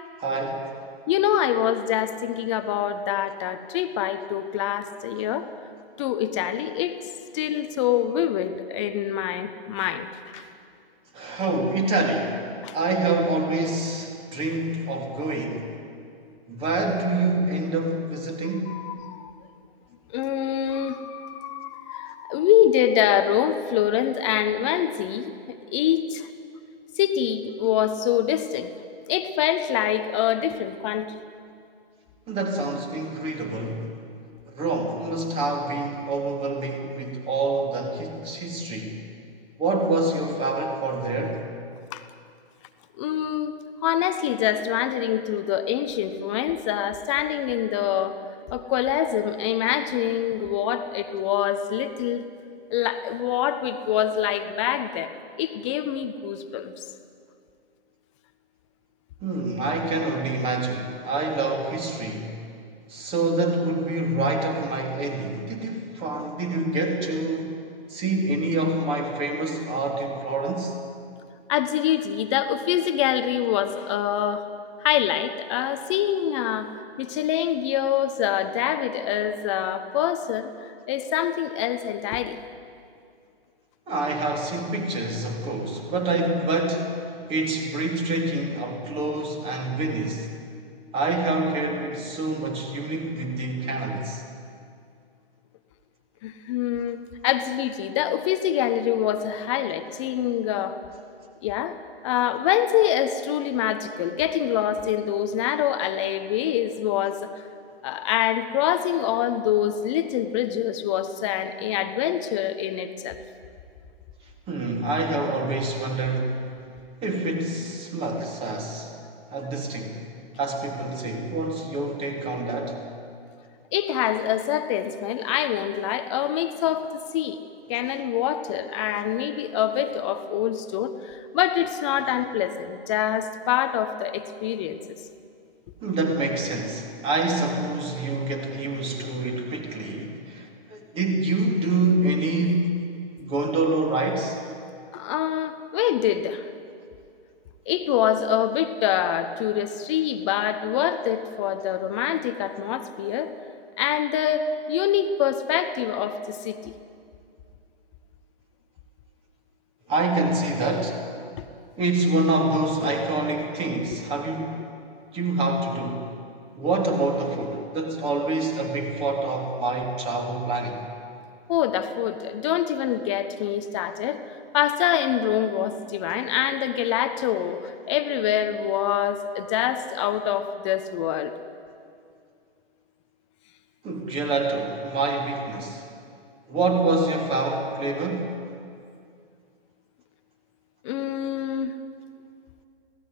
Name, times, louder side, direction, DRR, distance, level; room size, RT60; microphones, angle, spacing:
voice 1, 0.2-0.6 10.4-10.5 11.1-12.4 12.7-15.7 16.5-18.7 32.3-33.9 34.5-39.0 39.6-41.4 59.2-62.4 62.9-67.6 67.9-70.7 83.9-90.3 90.9-94.2 114.5-116.6 117.0-118.9 119.3-120.0 120.4-122.8 135.8-142.8 143.2-144.4 159.9-161.1 161.8-164.6 165.1-166.1 166.6-170.8 183.8-185.9 186.5-188.4, right 2 dB, 20° right, 3 dB, 3.3 m, -26 dB
voice 2, 1.1-5.5 6.0-7.0 7.3-10.1 10.3-10.4 12.6-12.7 18.7-19.3 20.1-26.3 27.0-28.7 29.1-31.1 41.9-42.0 43.0-48.2 48.5-52.3 52.7-56.8 71.5-74.4 74.8-76.7 77.0-82.4 96.2-100.8 101.4-101.8 102.0-107.4 107.8-113.2 123.7-127.4 127.7-134.8 144.9-146.5 147.7-153.3 153.8-156.7 171.5-174.2 174.5-181.3 190.8-191.7, left 11 dB, 30° left, 9 dB, 1.2 m, -25 dB
26.5 x 17.5 x 9.6 m, 2.4 s
figure-of-eight pair, 125°, 31 cm